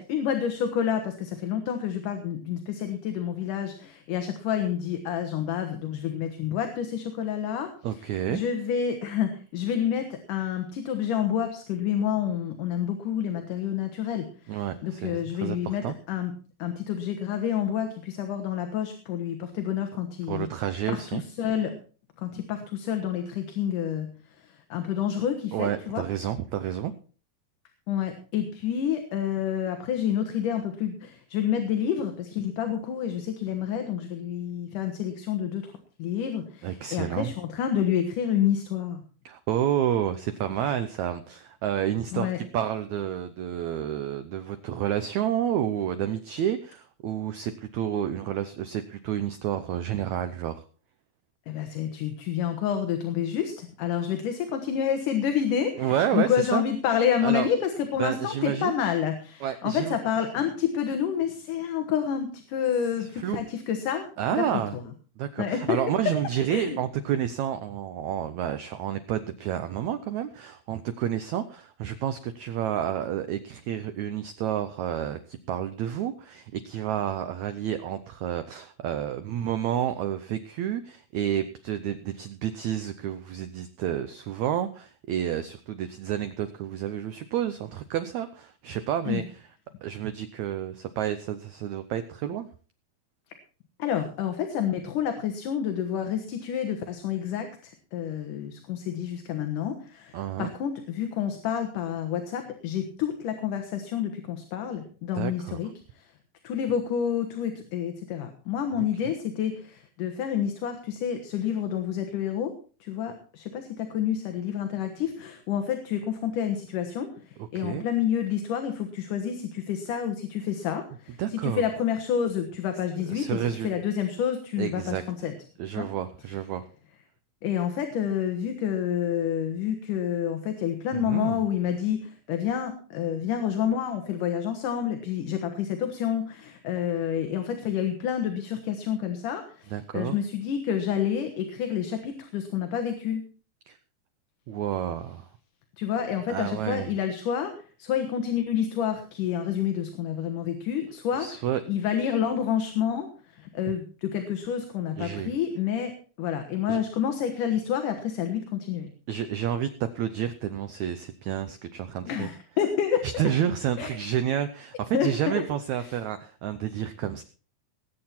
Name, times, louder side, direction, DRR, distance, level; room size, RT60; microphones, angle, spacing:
voice 1, 0.0-7.7 8.3-16.3 16.6-20.5 20.9-21.8 22.2-24.1 24.5-26.0 27.9-35.7 36.0-39.0 42.1-42.4 51.5-64.1 64.4-64.8 65.4-65.8 66.1-66.2 66.5-66.8 89.1-89.2 93.8-106.1 106.4-112.5 112.8-125.3 125.8-125.9 127.4-143.2 145.8-147.5 147.8-151.3 151.7-153.1 153.3-155.9 156.2-158.9 162.1-163.2 163.8-163.9 164.9-165.4 165.9-166.0, left 9 dB, 65° left, 6 dB, 2.6 m, -29 dB
voice 2, 7.8-8.4 14.5-15.9 20.3-21.2 25.5-26.9 36.6-37.3 39.2-50.6 55.8-56.6 57.2-57.5 58.0-58.7 59.4-60.0 63.0-63.4 64.2-64.7 65.2-89.2 89.8-92.5 100.1-100.5 105.1-105.6 108.8-108.9 117.5-117.8 121.2-121.6 123.1-123.7 124.6-125.0 125.6-126.6 130.9-131.4 139.7-140.2 143.7-143.8 144.5-145.3 146.3-146.9 151.1-151.6 155.0-155.3 156.7-156.8 159.1-162.3 163.0-167.2, right 10 dB, 80° right, 11 dB, 1.6 m, -30 dB
19.5 x 8.8 x 4.3 m, 0.38 s
omnidirectional pair, 4.2 m